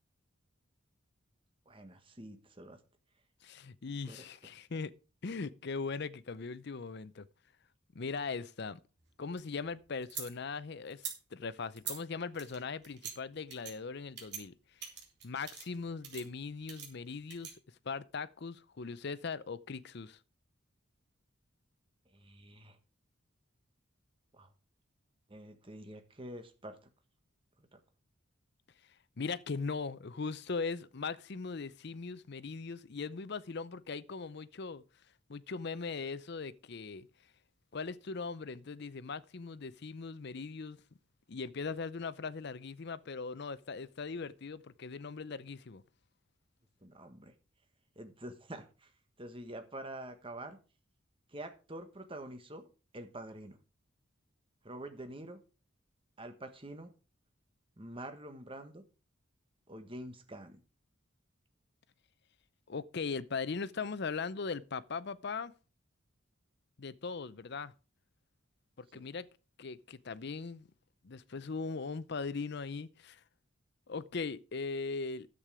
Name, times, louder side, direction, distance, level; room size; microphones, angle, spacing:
voice 1, 1.6-2.8 4.1-4.2 22.1-22.8 24.3-24.5 25.3-26.8 27.6-27.8 46.8-47.3 47.9-48.9 49.2-50.6 51.3-52.6 52.9-53.6 54.6-55.4 56.2-56.9 57.8-58.8 59.7-60.6 68.9-69.0, right 1 dB, 25° right, 1.4 m, -46 dB
voice 2, 3.4-4.9 5.2-7.3 7.9-8.8 9.2-14.5 15.2-17.5 17.8-20.2 29.2-34.8 35.3-37.1 37.7-40.8 41.3-45.8 62.7-65.5 66.8-67.7 68.8-69.3 69.6-70.7 71.0-73.2 73.9-75.3, left 4 dB, 55° left, 0.6 m, -39 dB
sound 1, 9.0-10.3 10.9-11.2 11.8-12.0 12.3-13.1 13.5-13.7 14.2-14.4 14.8-15.8 16.0-16.2 16.7-17.5, right 8 dB, 55° right, 3.7 m, -43 dB
10.5 x 8.3 x 4.9 m
head